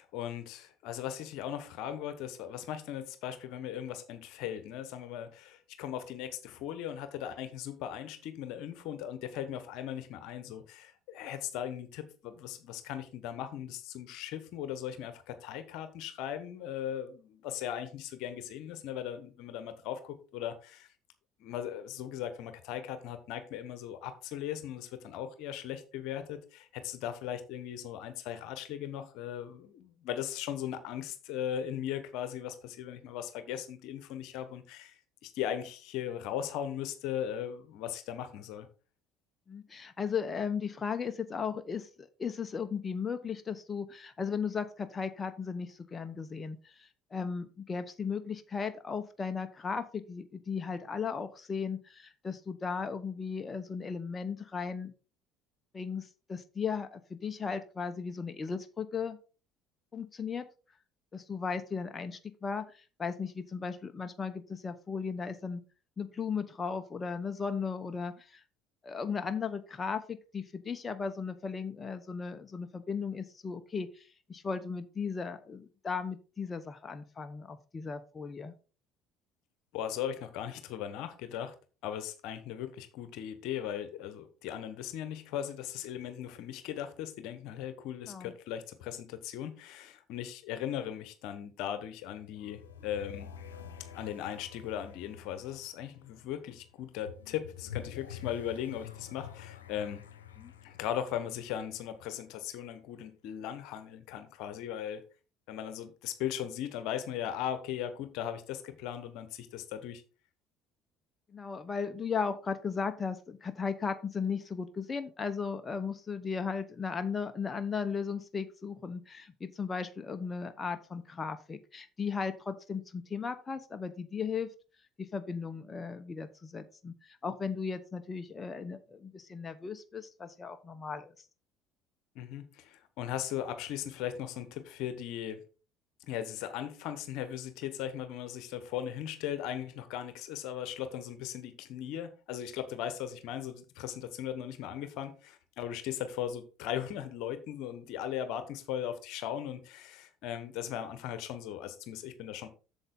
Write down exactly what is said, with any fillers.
Und also, was ich dich auch noch fragen wollte, ist, was mache ich denn jetzt zum Beispiel, wenn mir irgendwas entfällt, ne? Sagen wir mal, ich komme auf die nächste Folie und hatte da eigentlich 'n super Einstieg mit 'ner Info und und der fällt mir auf einmal nicht mehr ein so. Hättest du da irgendwie 'n Tipp, wa was was kann ich denn da machen, um das zu umschiffen oder soll ich mir einfach Karteikarten schreiben, äh, was ja eigentlich nicht so gern gesehen ist, ne, weil da wenn man da mal drauf guckt oder mal so gesagt, wenn man Karteikarten hat, neigt man immer so abzulesen und es wird dann auch eher schlecht bewertet. Hättest du da vielleicht irgendwie so ein, zwei Ratschläge noch? Äh, weil das ist schon so 'ne Angst, äh, in mir quasi, was passiert, wenn ich mal was vergesse und die Info nicht habe und ich die eigentlich hier raushauen müsste, äh, was ich da machen soll. Mhm. Also, ähm, die Frage ist jetzt auch, ist ist es irgendwie möglich, dass du also, wenn du sagst, Karteikarten sind nicht so gern gesehen, ähm, gäb's die Möglichkeit auf deiner Grafik, die die halt alle auch sehen, dass du da irgendwie, äh, so 'n Element reinbringst, das dir für dich halt quasi wie so 'ne Eselsbrücke funktioniert, dass du weißt, wie dein Einstieg war. Weiß nicht, wie zum Beispiel manchmal gibt es ja Folien, da ist dann 'ne Blume drauf oder 'ne Sonne oder irgend 'ne andere Grafik, die für dich aber so 'ne Verlin äh, so 'ne so 'ne Verbindung ist zu: „Okay, ich wollte mit dieser da mit dieser Sache anfangen auf dieser Folie.“ Boah, so habe ich noch gar nicht drüber nachgedacht, aber es ist eigentlich 'ne wirklich gute Idee, weil also, die anderen wissen ja nicht quasi, dass das Element nur für mich gedacht ist. Die denken halt: „Hey, cool, das Genau. gehört vielleicht zur Präsentation.“ Und ich erinnere mich dann dadurch an die ähm, an den Einstieg oder an die Info. Also, das ist eigentlich 'n wirklich guter Tipp. Das könnte ich wirklich mal überlegen, ob ich das mache. Ähm, Mhm. grade auch, weil man sich ja an so 'ner Präsentation dann gut entlanghangeln kann quasi, weil wenn man dann so das Bild schon sieht, dann weiß man ja: „Ah, okay, ja gut, da habe ich das geplant“ und dann ziehe ich das da durch. Genau, weil du ja auch grad gesagt hast, Karteikarten sind nicht so gut gesehen, also, äh, musst du dir halt 'ne ande 'n anderen Lösungsweg suchen, wie zum Beispiel irgend 'ne Art von Grafik, die halt trotzdem zum Thema passt, aber die dir hilft, die Verbindung, äh, wieder zu setzen. Auch wenn du jetzt natürlich, äh, 'ne 'n bisschen nervös bist, was ja auch normal ist. Mhm. Und hast du abschließend vielleicht noch so 'n Tipp für die ja, diese Anfangsnervosität, sage ich mal, wenn man sich da vorne hinstellt, eigentlich noch gar nix ist, aber es schlottern so 'n bisschen die Knie. Also, ich glaube, du weißt, was ich meine, so die Präsentation hat noch nicht mal angefangen, aber du stehst halt vor so dreihundert Leuten und die alle erwartungsvoll auf dich schauen und, ähm, das war am Anfang halt schon so also, zumindest ich bin da schon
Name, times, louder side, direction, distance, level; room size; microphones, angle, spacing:
voice 1, 0.0-20.9 21.4-38.7 79.7-81.5 81.8-93.3 93.9-100.0 100.6-105.0 105.5-110.0 132.1-135.4 136.0-152.5, left 10 dB, 65° left, 1.2 m, -38 dB
voice 2, 39.5-54.9 55.7-59.2 59.9-60.5 61.1-65.6 66.0-68.4 68.8-78.5 88.1-88.3 100.4-100.5 111.3-124.5 125.0-131.1, left 5 dB, 30° left, 1.0 m, -36 dB
sound 1, 91.9-102.6, left 8 dB, 85° left, 1.0 m, -48 dB
7.8 x 7.3 x 3.9 m
hypercardioid pair, 60°, 0 cm